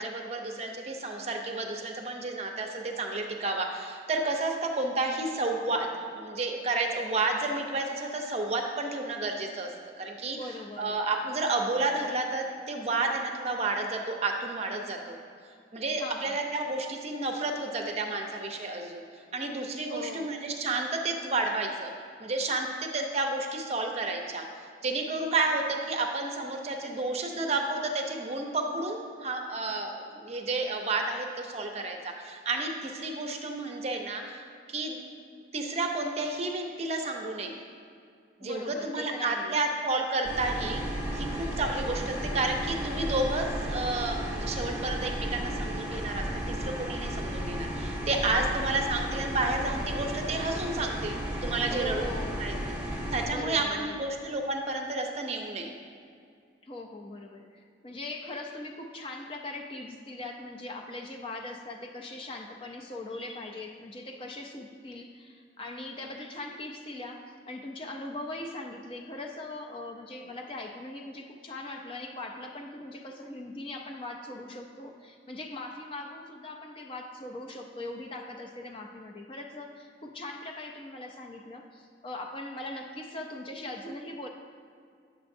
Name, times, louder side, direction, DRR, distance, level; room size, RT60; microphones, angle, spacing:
voice 1, 0.0-9.7 10.0-10.4 10.8-15.2 15.7-19.0 19.3-21.9 22.2-24.4 24.8-35.0 35.5-37.6 38.4-40.8 41.1-52.1 52.4-52.5 53.1-55.7, right 2 dB, 35° right, 3 dB, 0.5 m, -31 dB
voice 2, 10.3-11.0 16.0-16.4 19.9-20.4 38.4-39.5 48.2-48.8 51.7-52.6 53.2-54.2 56.6-84.3, left 1 dB, 30° left, 2 dB, 0.5 m, -40 dB
sound 1, 40.2-53.2, equal, 5° right, 1.6 m, -34 dB
9.0 x 6.5 x 2.6 m, 2.3 s
head